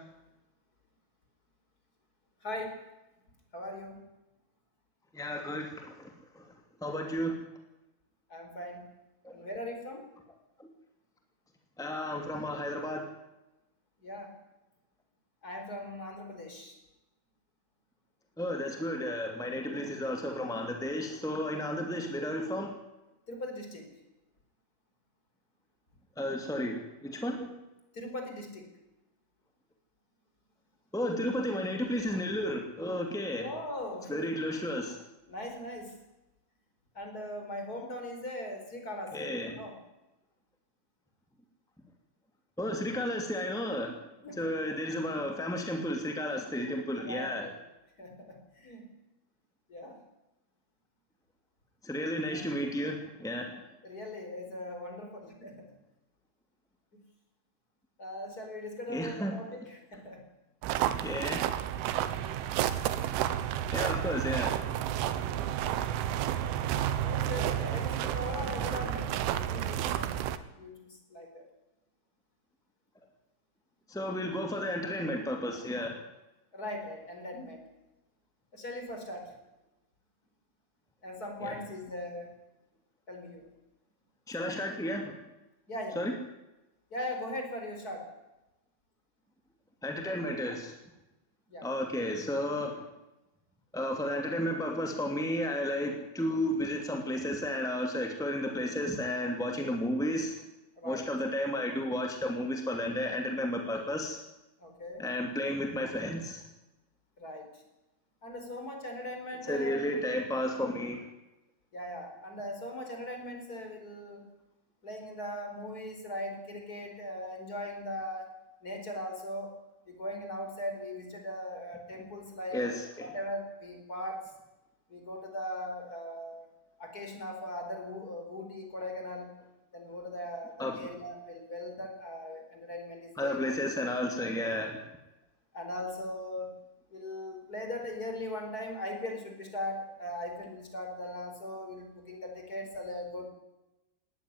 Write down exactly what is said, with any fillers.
Hi, how are you? Yeah, good. How about you? I'm fine. And where are you from? Uh, I'm from uh, Hyderabad. Yeah, I'm from Andhra Pradesh. Oh, that's good. Uh, my native place is also from Andhra Pradesh. So, in Andhra Pradesh, where are you from? Tirupati district. Uh, sorry, which one? Tirupati district. Oh, Tirupati. My native place is Nellore. Oh, okay, it's Oh, very close to us. nice, nice. And uh, my hometown is uh, Srikalahasti. You Hey. know? Oh, Srikalahasti, I know. So there is a uh, famous temple, Srikalahasti temple. Yeah, Right. Yeah. it's really nice to meet you. Yeah. Really, it's uh, wonderful. uh, shall we discuss about the Yeah. topic? Yeah. Yeah, of course. Yeah. Which uh, episode you want? You choose like that. So we'll go for the entertainment purpose. Yeah. Right, right, enlightenment. Shall we first start? And some Yeah. points is uh, tell me you. Shall I start? Yeah. Yeah, yeah, Sorry. yeah, yeah. Go ahead for your start. Entertainment is Yeah. okay. So uh, for the entertainment purpose, for me, I like to visit some places and also exploring the places and watching the movies. Most of Right. the time, I do watch the movies for the enter- entertainment purpose Okay. and playing with my friends. Right. And so much entertainment. It's a Uh, really time pass for me. yeah, yeah. And uh, so much entertainments uh, will playing in the movies, right? Cricket, uh, enjoying the nature also. We going in outside. We visit uh, uh, temples like uh, Yes. whatever. We parks. We go to the uh, occasion of uh, other Wo- uh, Ooty, Kodaikanal. Then go to the that Okay. area. Well, well that uh, entertainment is Other very much. places and also yeah. And also we'll play that yearly one time. I P L should be start. Uh, I P L will start. Then also we'll booking the tickets. And uh, go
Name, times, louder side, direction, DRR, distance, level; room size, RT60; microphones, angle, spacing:
voice 1, 2.4-2.8 3.5-4.0 8.3-8.9 9.3-10.0 14.0-14.3 15.4-16.7 19.7-19.8 23.3-23.9 27.4-27.6 27.9-28.7 33.4-34.3 35.3-36.0 36.9-39.7 44.2-44.5 47.0-47.5 48.0-48.9 49.7-50.0 52.3-52.4 53.8-55.7 58.0-60.2 65.2-65.8 67.0-70.1 70.6-71.4 76.5-77.6 78.5-79.3 81.0-82.3 83.1-83.5 84.4-84.5 85.7-86.0 86.9-88.1 91.5-91.7 100.8-101.1 104.6-105.0 107.2-107.5 108.2-110.0 111.7-114.2 114.8-118.3 118.6-119.5 119.9-124.2 124.9-126.4 126.8-129.3 129.7-133.6 135.5-136.5 136.9-143.3, left 1 dB, 20° left, 3 dB, 4.7 m, -39 dB
voice 2, 5.1-6.4 6.8-7.4 9.2-9.3 10.6-10.7 11.8-13.1 18.4-22.7 26.2-27.4 30.9-33.5 34.1-35.0 39.1-39.5 42.6-44.0 44.4-47.4 51.8-53.5 58.9-59.4 60.8-61.5 63.7-64.6 73.9-75.9 81.4-81.5 84.3-85.1 85.9-86.1 89.8-90.7 91.6-92.8 93.7-100.3 100.8-104.2 105.0-106.4 109.5-111.0 122.5-123.1 130.6-130.7 133.2-134.7, left 1 dB, ahead, 3 dB, 0.9 m, -33 dB
sound 1, 60.6-70.4, right 11 dB, 90° right, 3.6 m, -31 dB
18.5 x 18.5 x 9.7 m, 0.97 s
omnidirectional pair, 5.5 m